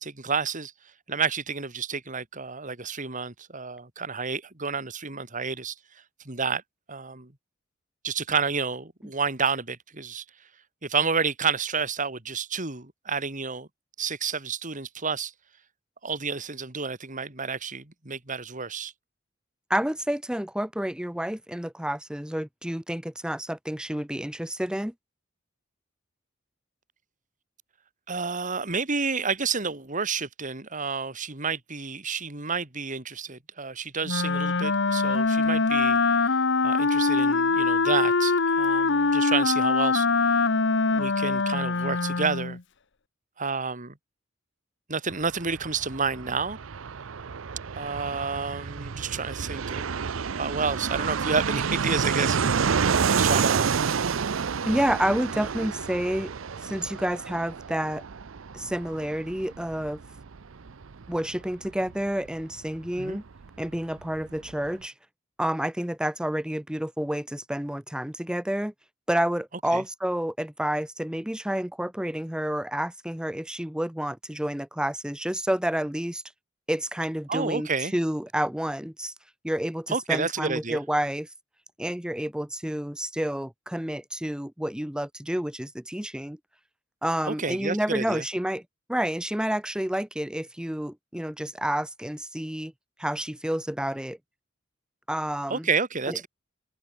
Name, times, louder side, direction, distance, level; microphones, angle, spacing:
voice 1, 0.0-0.7 1.1-5.7 6.2-6.6 6.9-7.3 8.0-10.2 10.8-13.7 14.0-15.3 16.0-18.9 28.1-36.0 36.6-40.1 40.9-42.6 43.4-43.9 44.9-46.6 47.7-50.0 50.4-53.7 55.3-55.5 63.0-63.2 69.7-69.8 77.3-77.9 79.9-80.8 87.3-88.2 95.5-96.3, right 5 dB, 40° right, 3.1 m, -30 dB
voice 2, 19.7-24.9 54.6-56.3 56.6-58.0 58.5-60.0 61.1-63.2 63.6-64.9 65.4-68.7 69.1-76.2 76.7-79.1 79.4-81.3 81.8-86.4 87.0-88.6 88.9-92.7 93.0-94.2 95.1-95.7 96.1-96.2, right 1 dB, 5° right, 0.8 m, -29 dB
Wind instrument woodwind instrument, 34.0-42.6, left 4 dB, 65° left, 1.2 m, -23 dB
Fixed-wing aircraft airplane, 45.1-63.5 63.7-63.8 64.0-64.7, right 6 dB, 80° right, 0.6 m, -29 dB
head